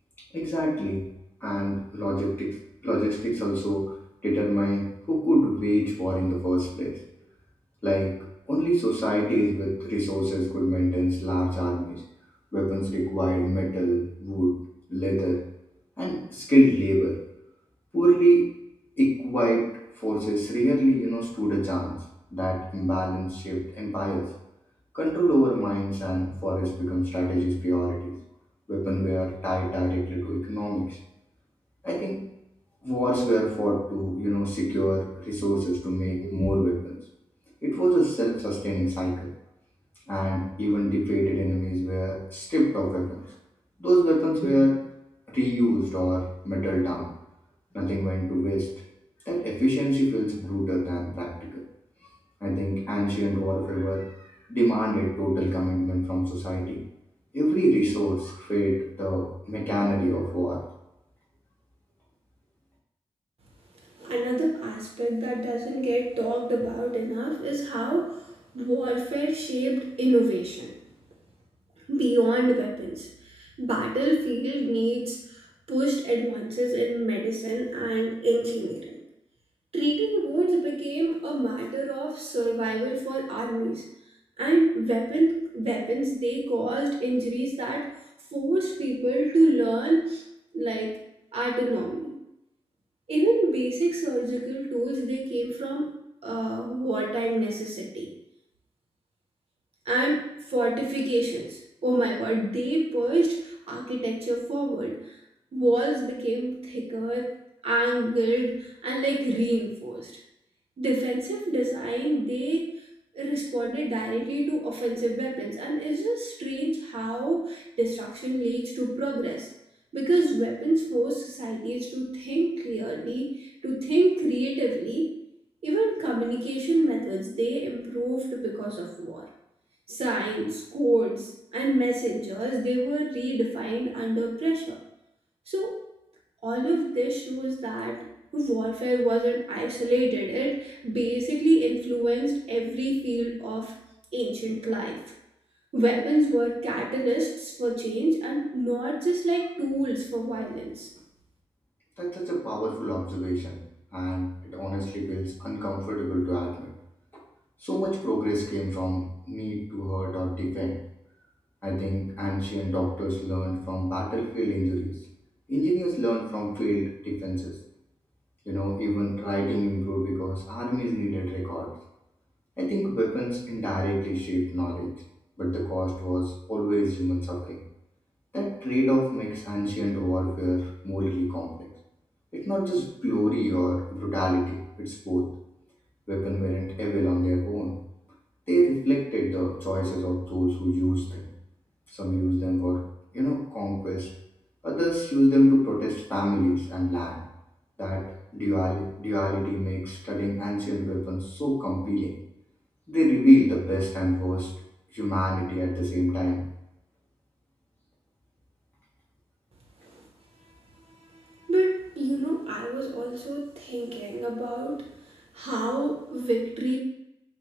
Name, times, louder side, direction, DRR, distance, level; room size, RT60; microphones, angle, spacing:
voice 1, 0.3-1.1 1.4-2.5 2.8-4.0 4.2-7.0 7.8-8.2 8.5-12.0 12.5-14.6 14.9-15.4 16.0-17.2 17.9-18.5 19.0-19.7 20.0-22.0 22.3-24.3 24.9-28.1 28.7-31.0 31.8-32.2 32.8-37.0 37.6-39.3 40.1-43.3 43.8-44.8 45.3-47.1 47.7-48.7 49.2-51.6 52.4-56.8 57.3-60.6 152.0-153.6 153.9-156.7 157.1-157.2 157.6-160.8 161.6-165.0 165.5-167.5 168.4-171.7 172.6-174.9 175.4-177.6 178.3-181.7 182.3-185.3 186.1-187.8 188.5-191.2 191.9-192.8 193.1-194.1 194.6-197.2 197.8-198.1 198.3-202.1 202.9-204.5 204.9-206.4, equal, 20° left, -5 dB, 1.4 m, -26 dB
voice 2, 64.0-68.3 68.5-70.7 71.9-79.0 79.7-83.8 84.4-87.8 88.3-90.2 90.5-90.9 91.3-92.1 93.1-95.9 96.2-98.1 99.8-100.2 100.5-105.1 105.5-107.3 107.6-110.1 110.8-112.7 113.1-119.5 119.9-125.1 125.6-129.2 129.9-134.7 135.5-135.8 136.4-138.0 138.3-143.7 144.1-145.0 145.7-150.9 209.8-209.9 211.5-214.8 215.3-216.8, right 1 dB, 75° right, -1 dB, 1.1 m, -27 dB
6.4 x 2.6 x 3.0 m, 0.86 s
wide cardioid pair, 140°, 10 cm